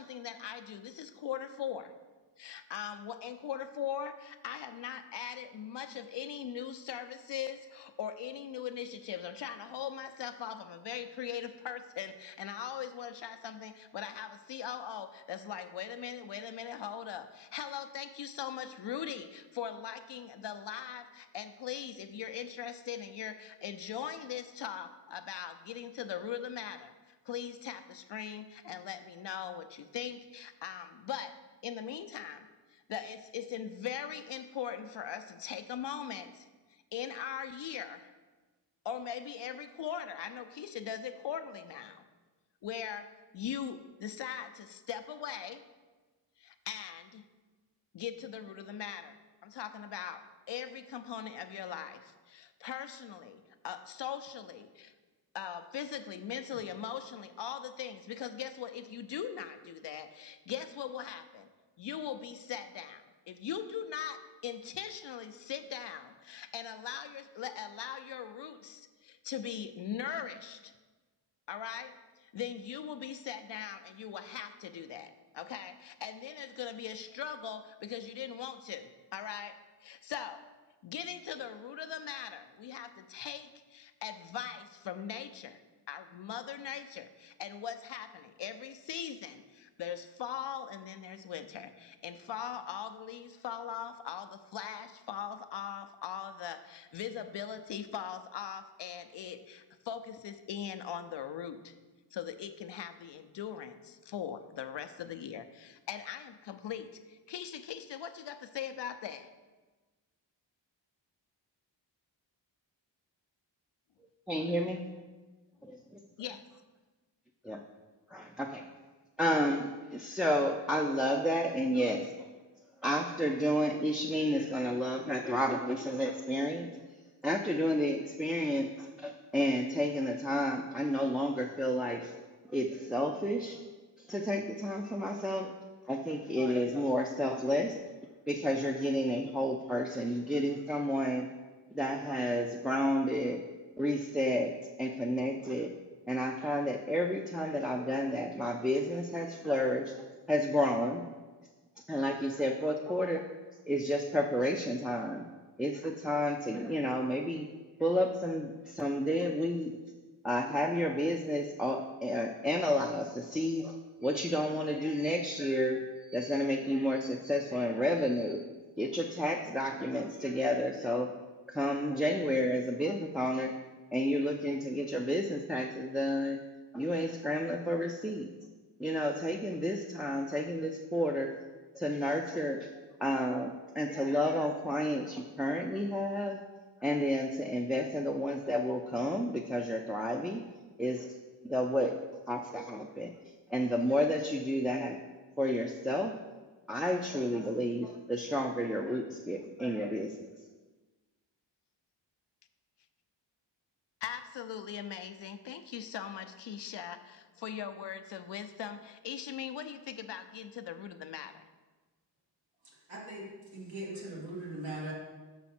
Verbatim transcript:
something that I do. This is quarter four. Um, in quarter four, I have not added much of any new services or any new initiatives. I'm trying to hold myself off. I'm a very creative person, and I always want to try something, but I have a C O O that's like, wait a minute, wait a minute, hold up. Hello, thank you so much, Rudy, for liking the live. And please, if you're interested and you're enjoying this talk about getting to the root of the matter, please tap the screen and let me know what you think. Um, but in the meantime, that it's it's in very important for us to take a moment in our year, or maybe every quarter. I know Keisha does it quarterly now, where you decide to step away and get to the root of the matter. I'm talking about every component of your life, personally, uh, socially, Uh, physically, mentally, emotionally, all the things. Because guess what? If you do not do that, guess what will happen? You will be set down. If you do not intentionally sit down and allow your allow your roots to be nourished, all right, then you will be set down and you will have to do that, okay? And then there's going to be a struggle because you didn't want to, all right? So, getting to the root of the matter, we have to take advice from nature, our mother nature, and what's happening. Every season, there's fall and then there's winter. In fall, all the leaves fall off, all the flash falls off, all the visibility falls off, and it focuses in on the root so that it can have the endurance for the rest of the year. And I am complete. Keisha, Keisha, what you got to say about that? Can you hear me? Yes. Yeah. Okay. Um, so I love that, and yes, after doing, Ishmeen is gonna love her Thriving Voices experience. After doing the experience and taking the time, I no longer feel like it's selfish to take the time for myself. I think it is more selfless because you're getting a whole person. You're getting someone that has grounded, reset, and connected. And I find that every time that I've done that, my business has flourished, has grown. And like you said, fourth quarter is just preparation time. It's the time to, you know, maybe pull up some some dead weeds, uh, have your business uh, analyzed to see what you don't want to do next year that's going to make you more successful in revenue. Get your tax documents together. So come January, as a business owner, and you're looking to get your business taxes done, you ain't scrambling for receipts. You know, taking this time, taking this quarter to nurture um, and to love on clients you currently have, and then to invest in the ones that will come because you're thriving, is the what has to happen. And the more that you do that for yourself, I truly believe the stronger your roots get in your business. Absolutely amazing. Thank you so much, Keisha, for your words of wisdom. Ishmeen, what do you think about getting to the root of the matter? I think in getting to the root of the matter,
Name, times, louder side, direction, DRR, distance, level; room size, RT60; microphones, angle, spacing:
voice 1, 0.0-1.9 2.4-36.5 36.9-38.1 38.8-42.0 42.6-45.7 46.4-47.2 47.9-54.9 55.3-61.5 61.8-70.7 71.5-80.5 80.8-85.6 85.9-101.7 102.1-109.3 116.2-116.5 204.0-211.5, left 9 dB, 65° left, 10 dB, 0.6 m, -40 dB
voice 2, 114.3-114.8 115.6-116.0 117.4-117.6 118.1-118.7 119.2-122.3 122.8-126.8 127.2-132.2 132.5-133.6 134.0-135.5 135.9-137.8 138.3-141.3 141.7-143.4 143.8-144.5 144.8-145.7 146.1-151.0 151.9-153.2 153.7-155.3 155.6-157.5 157.8-159.8 160.2-168.4 168.8-173.5 173.9-176.4 176.7-178.3 178.8-181.4 181.7-182.7 183.0-186.4 186.8-190.5 190.8-191.2 191.4-192.0 192.3-193.1 193.5-195.0 195.4-196.2 196.7-200.3, equal, ahead, 0 dB, 0.5 m, -31 dB
voice 3, 212.9-214.9, right 1 dB, 80° right, -5 dB, 2.6 m, -40 dB
7.0 x 5.6 x 4.3 m, 1.3 s
cardioid pair, 60°, 45 cm